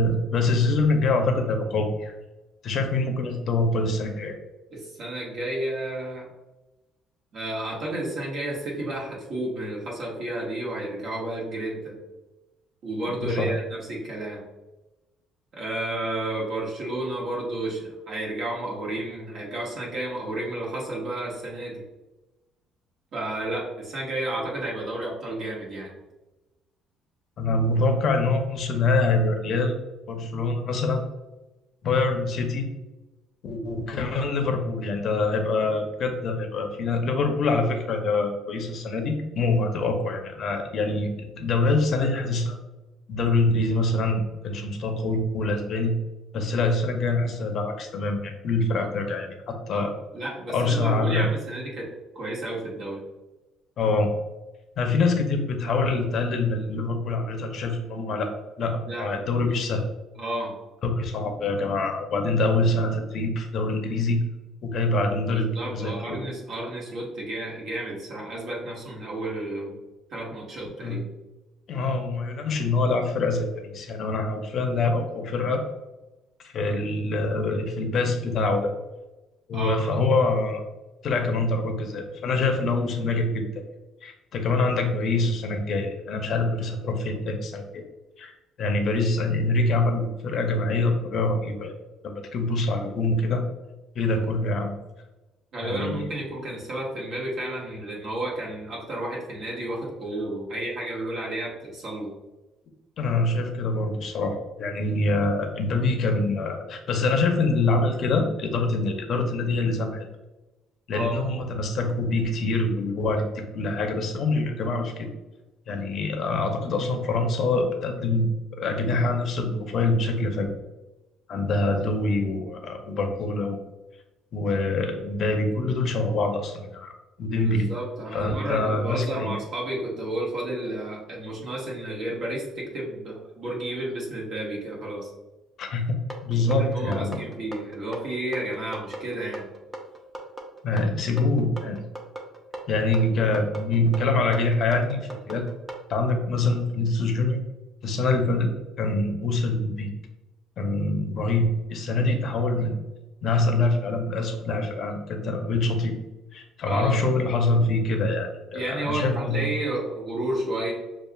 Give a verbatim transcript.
بس السيزون الجاي اعتقد هيبقى قوي. انت شايف مين ممكن ياخد دوري ابطال السنه الجايه؟ السنة الجاية آه، أعتقد السنة الجاية السيتي بقى هتفوق من اللي حصل فيها دي وهيرجعوا بقى الجرينتا. وبرضه الريال صح. نفس الكلام. آه برشلونة برضه ش- هيرجعوا مقهورين، هيرجعوا السنة الجاية مقهورين من اللي حصل بقى السنة دي. فلا السنة الجاية أعتقد هيبقى دوري أبطال جامد يعني. انا متوقع ان هو في نص النهائي هيبقى ريال، برشلونه مثلا، بايرن، سيتي، وكمان ليفربول. يعني ده هيبقى بجد، هيبقى فينا ليفربول على فكره ده كويسه السنه دي، مو هتبقى اقوى يعني. أنا يعني الدوريات السنه دي حاسسها، الدوري الانجليزي مثلا ما كانش مستوى قوي، والاسباني. بس لا، السنه الجايه انا حاسس هيبقى العكس تماما، يعني كل الفرق هترجع يعني، حتى لا بس ارسنال ليفربول يا عم يعني. السنة دي كانت كويسة أوي في الدوري. اه، يعني في ناس كتير بتحاول تقلل من اللي ليفربول عملته. انا شايف ان هم لا لا، هم لا. الدوري مش سهل، اه الدوري صعب يا جماعه. وبعدين ده اول سنه تدريب في الدوري الانجليزي، وجاي بعد مدرب كبير بالظبط. زي اه كلوب. أرنس أرني سلوت جا- جامد الصراحة، أثبت نفسه من أول ثلاث ماتشات تقريبا. اه، وما يلامش ان هو لعب فرقه زي باريس. يعني انا حرفيا لاعب اقوى فرقه في ال- في الباس بتاعه ده. و- اه فهو طلع كمان ضربات جزاء. فانا شايف ان هو موسم ناجح جدا. انت كمان عندك باريس السنه الجايه، يعني انا مش عارف باريس هتروح فين تاني السنه الجايه. يعني باريس انريكي عمل فرقه جماعيه بطريقه رهيبه، يعني لما تيجي تبص على الهجوم وكده، ايه ده كله يا عم؟ خلي بالك يعني ممكن يكون كان السبب في مبابي فعلا، لان هو كان اكتر واحد في النادي واخد حقوقه، اي حاجه بيقول عليها بتحصل له. انا شايف كده برضه الصراحه. يعني آه، امبابي كان آه، بس انا شايف ان اللي عمل كده اداره النادي، اداره النادي هي اللي سمحت، لان اه هم تمسكوا بيه كتير، واللي هو هتديك كل حاجه. بس هم يا جماعه مش كده. يعني اعتقد اصلا فرنسا بتقدم اجنحه نفس البروفايل بشكل فج. عندها دوي و- وباركولا و- ومبابي، كل دول شبه بعض اصلا يا جماعه، وديمبلي. بالظبط. انا فانت مره كنت ماسك بهزر مع مين؟ اصحابي كنت بقول فاضل آه، مش ناقص ان غير باريس تكتب برج ايفل باسم مبابي كده خلاص. من اللي بالظبط هم يعني. ماسكين فيه، اللي هو فيه ايه يا جماعه مش كده يعني. آه، سيبوه يعني. يعني ك- بنتكلم على اجنحه يعني في الريال. انت عندك مثلا فينيسيوس جونيور، السنه اللي فاتت كان وصل للبيك، كان رهيب. السنه دي تحول من من احسن لاعب في العالم لاسوء لاعب في العالم، بجد انا بقيت شاطئ. فما اعرفش اه هو إيه اللي حصل فيه كده يعني. يعني انا هو شايف ان هتلاقيه غرور شويه.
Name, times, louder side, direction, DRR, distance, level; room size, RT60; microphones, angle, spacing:
voice 1, 0.0-2.1 2.6-4.4 13.2-13.5 27.4-29.8 30.1-31.0 31.8-32.7 33.4-42.6 43.1-46.0 46.3-49.9 50.5-51.3 53.8-54.1 54.8-58.3 58.6-59.9 60.8-64.2 64.6-66.2 70.8-71.0 71.7-75.6 76.4-78.7 79.5-80.7 81.0-83.6 84.0-87.8 88.2-88.3 88.6-91.7 92.0-93.4 93.9-94.7 95.6-96.1 103.0-110.1 110.9-115.1 115.7-118.3 118.6-120.5 121.3-123.6 124.3-126.9 127.2-127.7 128.1-129.3 135.6-137.2 140.6-141.8 142.7-145.5 145.9-147.4 147.8-148.5 148.8-149.9 150.6-152.7 153.2-155.9 156.3-159.5, left 2 dB, 55° left, 4 dB, 0.6 m, -25 dB
voice 2, 4.7-6.3 7.3-12.0 12.8-14.5 15.5-21.8 23.1-25.9 49.7-51.9 52.1-53.0 58.9-59.2 60.2-60.5 65.3-69.8 70.1-71.0 79.5-79.9 95.5-102.1 110.9-111.1 127.4-135.1 136.3-139.5 156.7-157.0 158.5-160.7, right 1 dB, 55° right, -3 dB, 1.4 m, -31 dB
sound 1, 136.1-145.9, right 2 dB, 10° right, 0.6 m, -38 dB
6.5 x 2.4 x 2.4 m, 1.1 s
cardioid pair, 120°, 0 cm